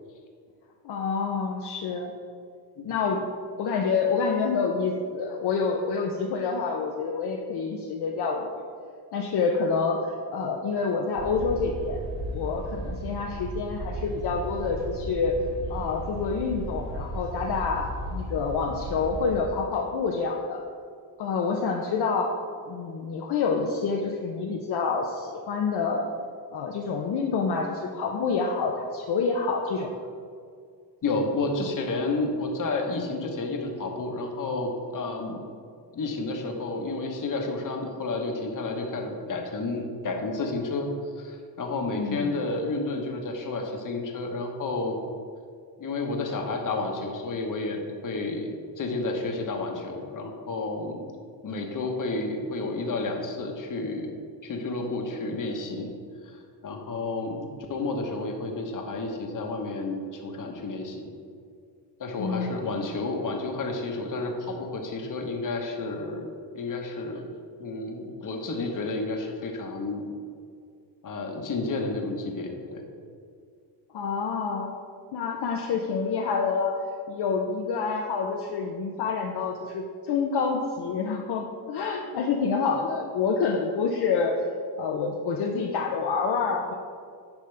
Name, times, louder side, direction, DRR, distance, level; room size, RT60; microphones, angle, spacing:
voice 1, 0.8-2.1 2.8-3.3 3.6-8.5 9.1-12.0 12.3-15.4 15.7-20.6 21.2-22.3 22.7-26.1 26.5-29.9 42.0-42.4 62.2-62.7 73.9-74.8 75.1-76.8 77.1-84.4 84.8-86.7, left 5 dB, 65° left, 1 dB, 0.7 m, -27 dB
sound 1, 11.2-19.4, right 1 dB, 75° right, 2.0 m, -35 dB
voice 2, 31.0-35.4 35.9-40.9 41.2-45.0 45.8-48.5 48.8-51.0 51.4-54.1 54.4-55.9 56.2-61.1 62.0-67.2 67.6-70.0 71.0-72.8, left 3 dB, 45° left, 2 dB, 1.1 m, -31 dB
10.5 x 5.1 x 3.3 m, 2.2 s
cardioid pair, 125°, 43 cm